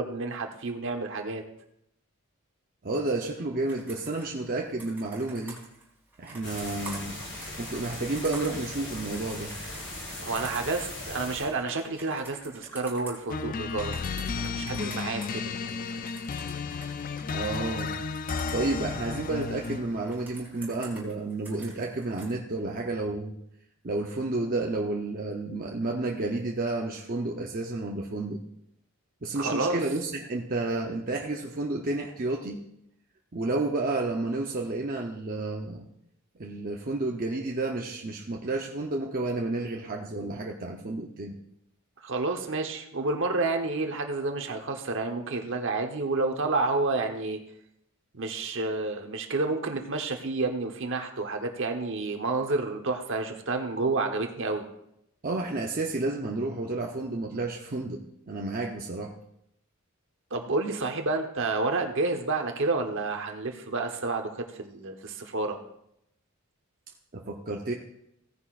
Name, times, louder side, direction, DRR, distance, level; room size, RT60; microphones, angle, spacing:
voice 1, 0.0-1.4 10.2-13.9 14.4-15.5 29.3-29.8 42.0-47.4 48.1-54.6 60.3-65.6, right 3 dB, 55° right, 4 dB, 1.1 m, -30 dB
voice 2, 2.8-5.6 6.2-7.2 7.6-9.5 17.3-17.9 18.5-23.3 23.8-28.4 29.2-32.6 33.3-35.9 36.4-41.3 55.2-58.0 58.3-59.1 67.1-67.7, right 2 dB, 40° right, 0 dB, 0.7 m, -31 dB
Computer keyboard, 3.7-15.4 15.7-19.7 20.1-22.3, right 3 dB, 10° right, 3.4 m, -47 dB
sound 1, 6.4-11.5, left 1 dB, 55° left, 3.5 m, -39 dB
sound 2, 13.3-20.0, left 5 dB, 40° left, 0.3 m, -33 dB
16.5 x 10.0 x 2.5 m, 0.78 s
head